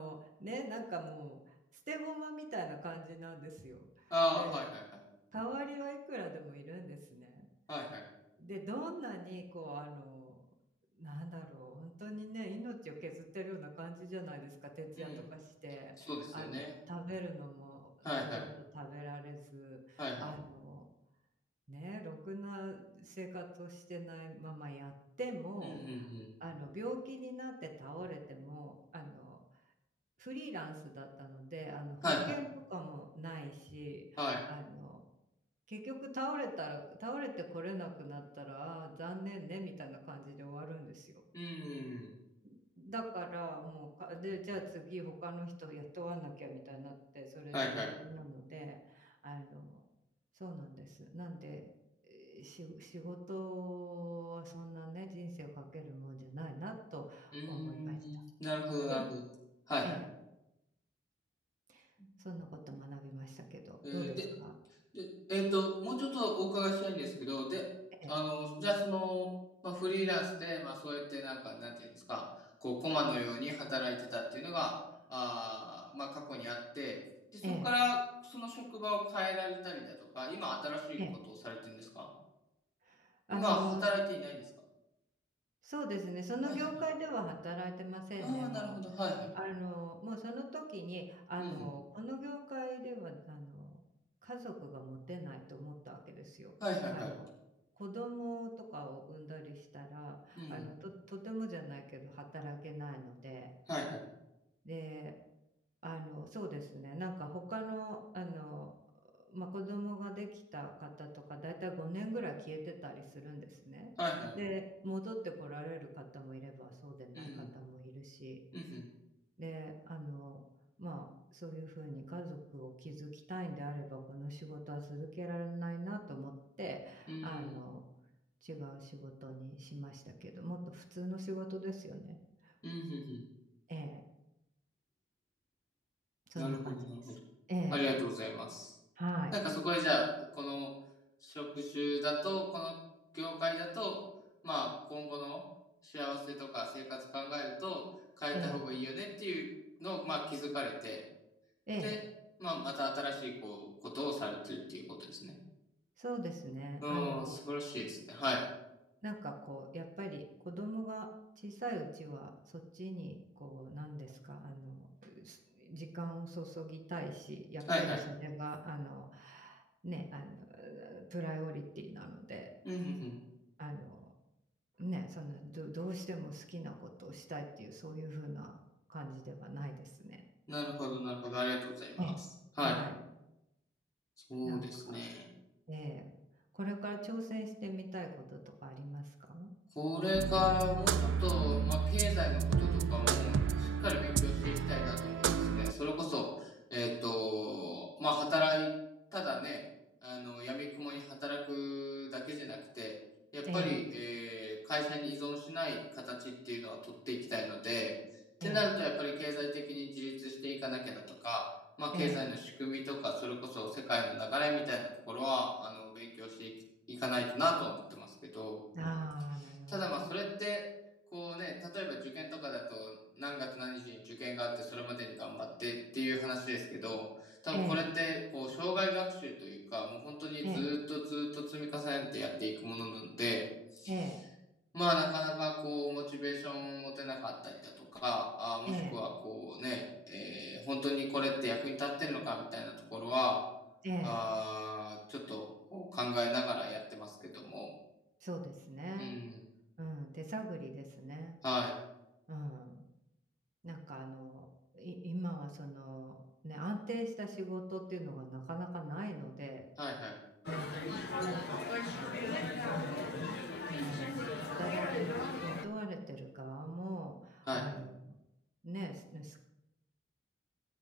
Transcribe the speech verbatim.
の、ね、なんかもう、捨て駒みたいな感じなんですよ。ああ、はいで、はいはい。代わりはいくらでもいるんですね。はいはい。で、どんなにこうあの、なんだろう、ほんとにね、命を削ってるような感じじゃないですか、徹うん、夜とかして、そうですあの、よね。食べるのもはいはい。ほとんど食べられず、あはいはい。の、ね、ろくな生活をしてないままやってうん、も、ふんふん。あの、病気になって倒れても、あの、フリーランスだったので、あの、保はいはい。険とかもないし、はい。あの、結局倒れたら倒れて来れなくなったら、ああ、残念ねみたいな感じで終わるんですよ。うーん。だからもう、かで、じゃあ次他の人雇わなきゃみたいなって、それで終はいはい。わりなので、あの、そうなんです。なんで、え、し仕事はそんなね、人生をかけるもんじゃないなとう思いました。ーん、なるほどなるほど。はいはい。ええ。そんなこと学びましたけど、どうええ、でですか？で、えっと、もうちょっとお伺いしたいんですけど、で、ええ。あの、じゃあその、ま、フリーランスで、ま、そうやってなんか、なんて言うんですか、こうコマのように働いてたっていうのが、ああ、ま、過去にあって、で、ええ、そっからその職場を変えられたりだとか、今新しいええ。ことをされてんですか？今はあの働いていないんですか？そうですね、その業はいはいはい。界では働いてませんね、ああ、なるもう。ほど、はいはい。あの、もうその時に、あうん。の、この業界では、あの、家族が持てないと思ったわけですよ。はいはいはい。あの、子供とかを産んだりしたら、うん。あの、ととてもじゃないけど働けないので、はいはい。で、あの、そうですね、なんか他の、あの、ま、子供ができた方とか、だいたいごねんぐらい消えてたりするんですね。はいはい。で、戻ってこられる方もいれば、そうでないうん。方もいるし、うん、ふん。で、あの、まあ、そういう風に家族を築きたいんであれば、この仕事は続けられないなと思って、うーん。あの、違う仕事にしましたけど、もっと普通の仕事ですよね。うん、ふんふん。ええ、そんななるほ感じです。どなるほど。ええ、ありがとうございます。はい。なんかそこでじゃあ、この職種だと、この業界だと、まあ、今後の幸せとか生活考えると、変えた方ええ、がいいよねっていうのを、まあ、気づかれて、ええ。で、まあ、また新しいこう、ことをされてるっていうことですね。そうですね。あうん、の、素晴らしいですね。はい。なんかこう、やっぱり子供が小さいうちはそっちにこうなんですか、あの、うす時間を注ぎたいし、やっぱりはいはい。それがあの、ね、あの、プライオリティなので、うん、ふんふん。あの、ね、その、どどうしても好きなことをしたいっていう、そういう風な感じではないですね。なるほどなるほど、ありがとうございええ、ます。はい。はい。そうですなんか、ね。ええ、これから挑戦してみたいこととかありますか？これからもうちょっと、まあ、経済のこととかもしっかり勉強していきたいなと思いますね。それこそ、えっと、まあ、働いただね、あの、やみくもに働くだけじゃなくて、やっぱり、ええ、えー会社に依存しない形っていうのは取っていきたいので、ってなるええ、とやっぱり経済的に自立していかなきゃだとか、まあ、経済ええ、の仕組みとか、それこそ世界の流れみたいなところは、あの、勉強していきいかないとなとは思ってますけど、ああ、なるただ、ま、そほど。れって、こうね、例えば受験とかだと、何月何日に受験があって、それまでに頑張ってっていう話ですけど、多分これっええ、て、こう、生涯学習というか、もうほんとにええ、ずっとずっと積み重ねてやっていくものなので、ええ、まあ、なかなかこう、モチベーション持てなかったりだとか、あもええ、しくはこうね、ええ、ほんとにこれって役に立ってるのかみたいなところは、ええ、ああ、ちょっとこう考えながらやってますけども。そうですね。うん、うん、手探りですね。はい。うん。なんかあの、い今はその、ね、安定した仕事っていうのがなかなかないので、はいはい。うん、なんか、あの、働く雇われてる側も、はい。あの、ね、すねす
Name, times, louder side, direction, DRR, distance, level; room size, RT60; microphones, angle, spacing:
voice 1, 0.0-1.6 1.9-4.6 5.3-7.5 8.4-10.3 11.0-18.5 18.7-20.8 21.7-26.1 26.4-29.4 30.2-34.0 34.5-35.0 35.7-41.1 42.4-49.8 50.4-51.7 52.0-58.0 58.9-59.0 59.8-60.0 61.7-61.9 62.2-64.5 68.0-68.1 77.4-77.7 81.0-81.1 82.8-83.8 85.6-88.8 89.3-93.8 94.2-96.5 96.9-97.3 97.8-103.5 104.6-105.1 105.8-108.7 109.3-118.4 119.4-120.4 120.8-121.1 121.3-126.3 126.6-127.8 128.4-132.2 132.4-132.5 133.7-134.0 136.3-137.2 137.5-137.9 139.0-139.3 148.3-148.6 151.7-151.9 156.0-157.3 159.0-161.1 161.4-172.5 173.6-174.0 174.8-178.5 178.9-180.2 182.0-182.2 182.6-183.0 184.4-185.0 185.7-186.1 186.5-189.5 203.4-203.8 208.4-208.6 211.9-212.3 218.7-220.1 227.5-227.9 230.4-230.7 233.9-234.2 238.7-239.0 243.8-244.2 248.2-249.1 249.8-251.4 252.3-252.9 253.6-254.4 254.7-256.2 256.4-259.7 260.5-262.2 262.5-268.2 268.6-269.4, right 1 dB, 40° right, 3 dB, 1.2 m, -43 dB
voice 2, 4.1-5.0 7.7-8.0 15.0-15.2 16.0-16.7 18.0-18.4 20.0-20.3 25.6-26.3 32.0-32.4 34.2-34.4 41.3-42.1 47.5-47.9 57.3-59.2 59.7-60.0 63.8-64.2 64.9-67.6 68.1-69.3 69.6-72.2 72.6-74.7 75.1-77.0 77.3-78.0 78.2-81.0 81.4-82.1 83.3-84.5 86.4-86.6 88.2-89.3 91.4-91.6 96.6-97.1 100.3-100.6 103.7-104.0 114.0-114.4 117.1-117.5 118.5-118.8 127.1-127.6 132.6-133.2 136.3-137.1 137.7-138.7 139.3-140.0 140.3-140.7 141.2-142.7 143.1-144.0 144.4-145.4 145.8-147.8 148.2-149.4 149.8-151.0 151.8-152.0 152.4-154.8 155.1-155.3 156.8-158.4 167.7-168.0 172.6-173.1 180.5-181.9 182.6-182.7 184.3-185.3 189.7-198.7 199.1-199.6 200.0-202.9 203.3-206.8 207.1-207.9 208.4-211.4 211.8-216.5 216.9-218.6 219.7-220.6 221.1-233.4 233.7-233.9 234.7-243.4 244.0-247.7 249.0-249.4 251.4-251.7 259.8-260.1 263.7-264.0 267.5-267.8, left 1 dB, 20° left, -5 dB, 3.4 m, -37 dB
sound 1, 190.1-195.7, right 7 dB, 80° right, 0.4 m, -32 dB
sound 2, 260.5-265.7, left 3 dB, 55° left, 0.8 m, -38 dB
19.0 x 7.7 x 3.7 m, 0.89 s
head